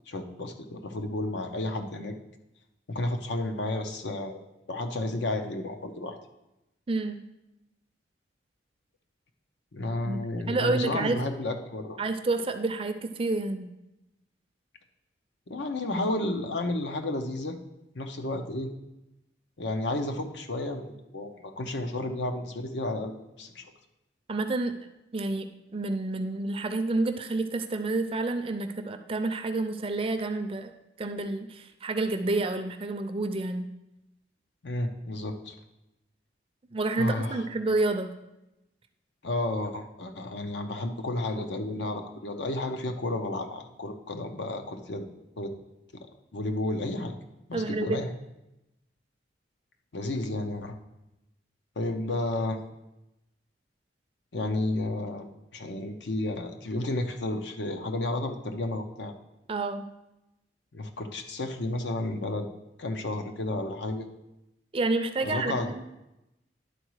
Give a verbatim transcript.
شوط باسكت ولا فولي بول مع اي حد هناك. ممكن اخد صحابي معايا، بس آه، لو محدش عايز يجي عادي ما برضه لوحدي. امم ما- حلو يعني قوي انك بصراحة مش عارف بحب الأكل ولا. عارف توفق بين حاجات كتير يعني. يعني بحاول أعمل حاجة لذيذة في نفس الوقت، إيه يعني عايز أفك شوية وما أكونش مشوار الجامعة بالنسبة لي تقيل على قلبي، بس مش أكتر. عامة يعني من من الحاجات اللي ممكن تخليك تستمر فعلا انك تبقى بتعمل حاجة مسلية جنب جنب الحاجة الجدية او اللي محتاجة مجهود يعني. امم بالظبط. واضح ان انت آه. اصلا بتحب الرياضة. آه آه، يعني بحب كل حاجة تقريبا لها علاقة بالرياضة، أي حاجة فيها كورة بلعبها، كرة قدم بقى، كرة يد، كرة فولي بول، أي حاجة، طب باسكت حلو بول، أي جدا. حاجة لذيذ يعني. آه. طيب آه، يعني آه، مش يعني انت انت قلتي انك في في حاجه ليها علاقه بالترجمه وبتاع، اه ما فكرتش تسافري مثلا بلد كام شهر كده ولا حاجه؟ يعني محتاجة اتوقع.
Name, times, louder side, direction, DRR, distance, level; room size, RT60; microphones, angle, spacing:
voice 1, 0.1-2.1 2.9-4.4 4.7-6.2 9.7-12.0 15.5-17.6 17.9-18.7 19.6-23.1 23.4-23.7 34.6-35.5 37.0-37.4 39.2-45.1 45.4-45.5 46.3-47.1 47.5-48.1 49.9-50.8 51.8-52.6 54.3-59.1 60.7-62.5 62.8-64.1 65.2-65.8, left 2 dB, 75° left, 5 dB, 0.7 m, -32 dB
voice 2, 6.9-7.2 10.1-11.2 12.0-13.7 24.3-24.7 25.1-30.7 31.0-33.7 36.7-38.1 47.5-48.0 59.5-59.8 64.7-65.8, right 2 dB, 30° right, 7 dB, 0.5 m, -29 dB
11.0 x 4.0 x 4.7 m, 0.93 s
head